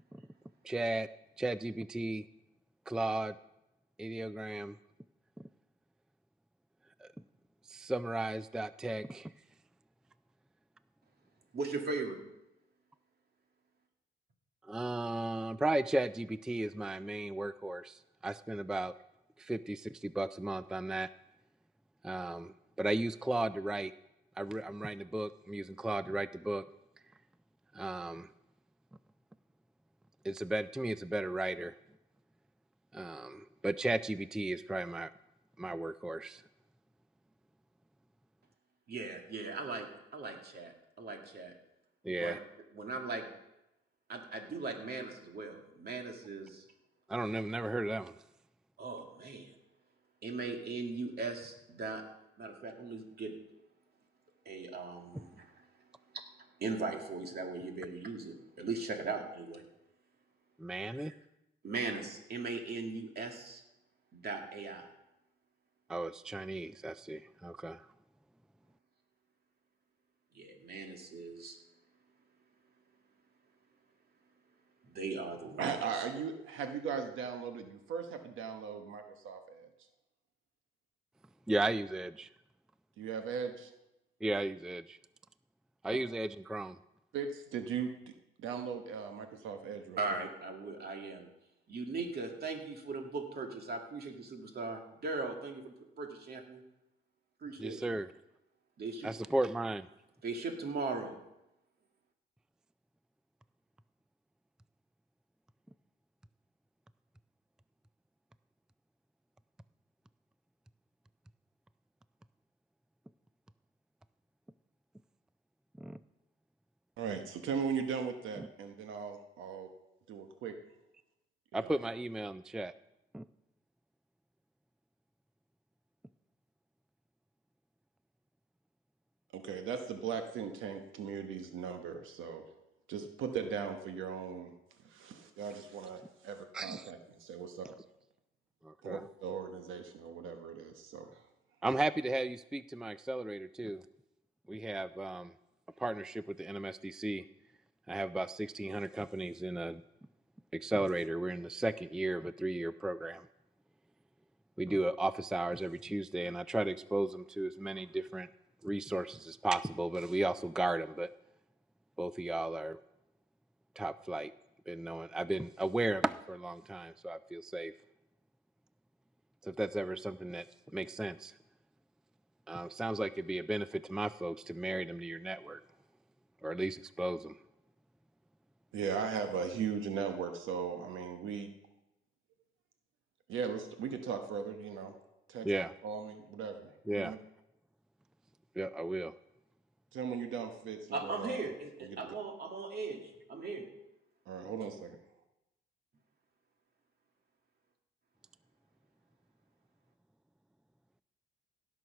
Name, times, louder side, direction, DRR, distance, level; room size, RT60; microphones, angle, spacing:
voice 1, 0.6-1.1 1.4-2.2 2.9-3.3 4.0-4.8 7.0-7.1 7.7-9.3 14.6-18.9 19.4-21.1 22.0-23.9 24.4-26.6 27.7-28.3 30.2-31.7 32.9-35.1 35.6-36.4 42.0-42.4 47.1-48.1 55.1-55.2 60.6-61.1 65.9-67.9 81.5-82.3 84.2-85.0 85.8-86.8 97.6-98.1 99.0-99.9 115.8-116.0 121.5-122.7 123.1-123.3 136.5-136.9 138.6-139.0 141.6-143.8 144.5-145.3 145.8-147.2 147.9-149.8 150.5-153.3 154.6-158.3 158.6-161.1 162.0-162.8 163.8-164.3 164.7-167.7 169.4-170.5 170.7-171.3 172.5-175.6 176.4-177.4 185.4-185.7 186.9-187.2 188.6-189.1, right 1 dB, 5° right, 14 dB, 0.3 m, -35 dB
voice 2, 11.5-12.2 38.9-41.5 42.2-42.4 42.7-43.3 44.1-46.6 48.8-49.5 50.2-52.0 52.4-53.3 54.5-55.6 56.1-56.2 56.6-59.6 60.9-61.1 61.6-63.6 64.1-64.9 70.3-71.6 74.9-75.8 90.0-91.3 91.7-96.6 97.4-98.0 98.8-99.1 100.2-101.2 190.9-193.6, right 3 dB, 55° right, 3 dB, 2.3 m, -39 dB
voice 3, 75.6-79.7 83.0-83.7 87.1-87.9 88.4-90.0 117.0-119.7 120.1-120.5 121.5-121.8 129.3-132.4 132.9-134.5 134.8-137.7 138.8-141.2 178.7-181.5 183.3-184.9 185.3-185.5 185.8-187.2 189.9-191.5 191.8-192.1 194.3-195.0, right 6 dB, 85° right, 6 dB, 1.1 m, -38 dB
17.5 x 6.2 x 5.8 m, 0.89 s
cardioid pair, 90°, 20 cm